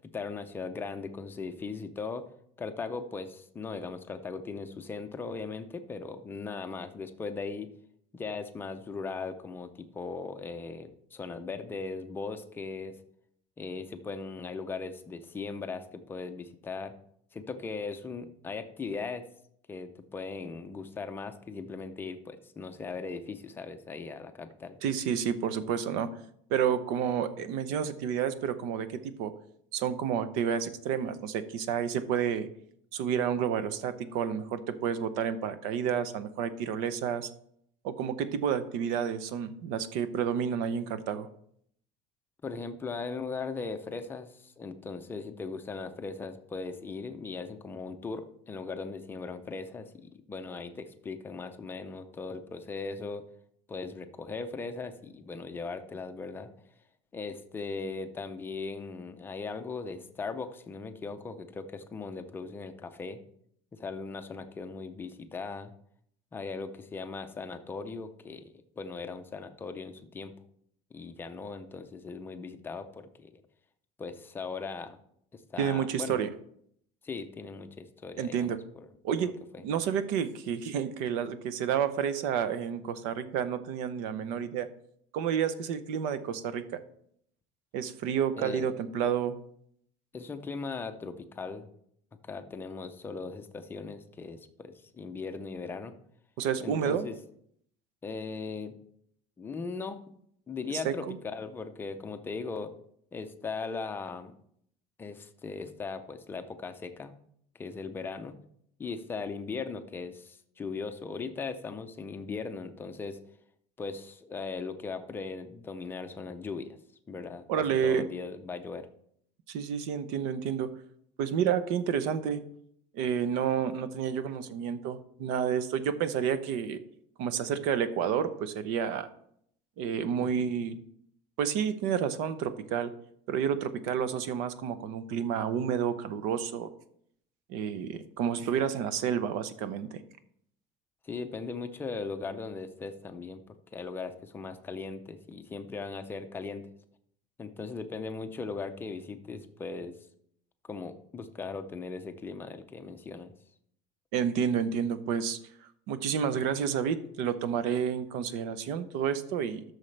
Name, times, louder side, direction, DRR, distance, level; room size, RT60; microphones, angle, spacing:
voice 1, 0.0-2.2 2.6-7.7 8.1-12.9 13.6-16.9 17.3-19.2 19.7-24.8 42.4-53.2 53.7-56.5 57.1-63.2 63.7-65.7 66.3-70.3 70.9-73.4 74.0-75.0 75.3-76.2 77.0-78.9 79.2-79.6 88.4-88.6 90.1-91.7 92.2-95.9 96.6-97.1 98.0-98.7 99.4-100.0 100.5-102.7 103.1-104.4 105.0-107.1 107.5-108.4 108.8-113.2 113.8-116.8 117.1-118.9 130.2-130.3 141.0-146.7 147.4-149.9 150.7-153.3, left 4 dB, 15° left, 8 dB, 0.5 m, -38 dB
voice 2, 24.8-26.1 26.5-29.3 29.7-32.5 32.9-37.3 37.8-41.3 75.6-76.3 78.2-78.6 79.0-79.3 79.6-84.7 85.1-86.8 87.7-89.4 96.4-97.1 100.7-101.2 117.5-118.0 119.5-120.7 121.2-122.4 122.9-126.8 127.2-129.1 129.8-130.8 131.4-132.9 133.3-136.7 137.5-140.0 154.1-155.4 155.9-159.6, right 8 dB, 65° right, 13 dB, 0.8 m, -30 dB
12.5 x 6.4 x 3.3 m, 0.69 s
cardioid pair, 165°, 15 cm